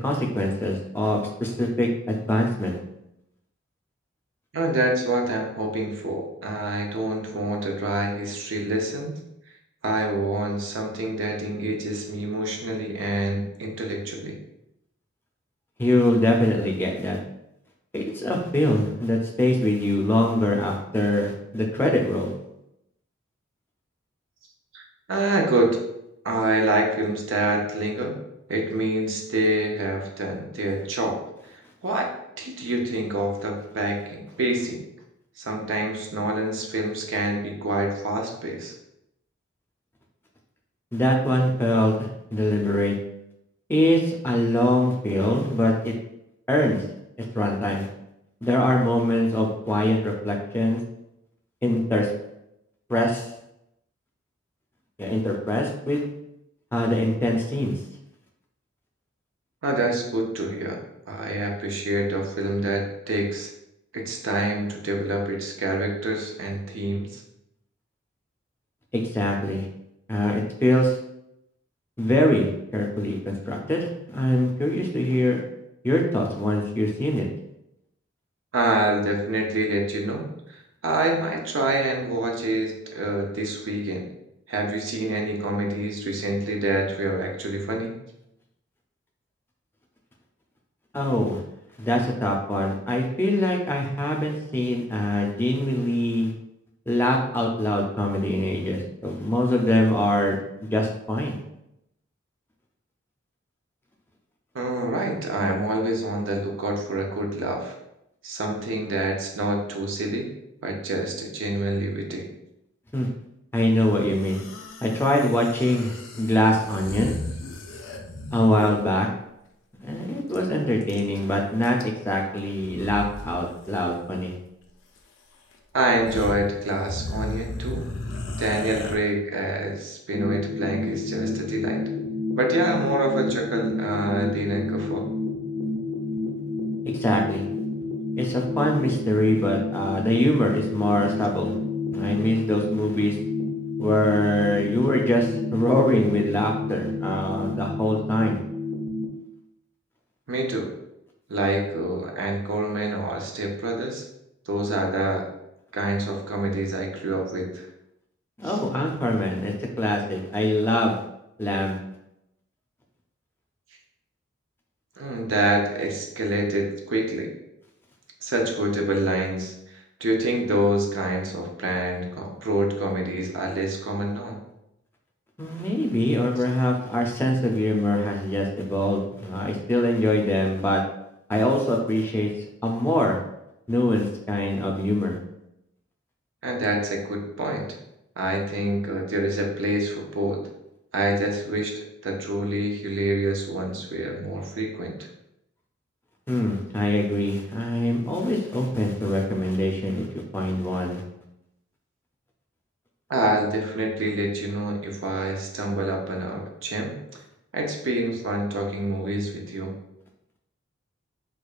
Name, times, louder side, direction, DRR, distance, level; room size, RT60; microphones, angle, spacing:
voice 1, 0.0-2.8 15.8-17.2 17.9-22.3 40.9-43.0 43.7-46.0 46.5-46.8 47.2-47.9 48.4-50.8 51.6-52.1 52.9-53.3 55.0-56.0 56.7-57.7 68.9-69.7 70.1-71.0 72.0-75.4 75.8-77.3 90.9-91.4 91.8-96.3 96.9-101.4 112.9-113.1 113.5-114.4 114.8-117.1 118.3-119.1 119.8-124.3 136.9-137.4 138.2-141.6 141.9-143.2 143.8-148.4 158.4-161.0 161.4-161.8 175.4-180.8 181.3-182.3 182.6-183.2 183.7-185.2 196.3-200.1 200.3-201.0, left 1 dB, 10° left, 0 dB, 0.5 m, -23 dB
voice 2, 4.5-9.1 9.8-14.4 24.7-24.8 25.1-25.8 26.2-28.1 28.5-31.2 31.8-32.1 32.4-34.8 35.4-38.8 59.6-60.8 61.1-63.5 63.9-67.2 78.5-84.1 84.5-87.9 104.5-107.7 108.2-110.3 110.6-112.3 125.7-127.8 128.4-131.8 132.4-135.0 150.3-150.7 151.3-154.0 154.5-155.2 155.7-157.7 158.4-158.6 165.0-167.3 168.2-174.4 186.4-187.7 188.2-190.4 190.9-191.7 192.0-194.9 203.1-206.9 207.5-209.7, right 1 dB, 80° right, 2 dB, 0.6 m, -26 dB
sound 1, 114.1-118.9 120.3-120.4 120.6-121.2 121.6-122.1 122.6-123.4 123.6-123.8 125.0-125.1 125.5-125.6 125.9-129.0, left 2 dB, 85° left, 0.5 m, -35 dB
sound 2, 130.1-149.1, left 3 dB, 25° right, 0.7 m, -30 dB
4.6 x 2.4 x 2.4 m, 0.82 s
head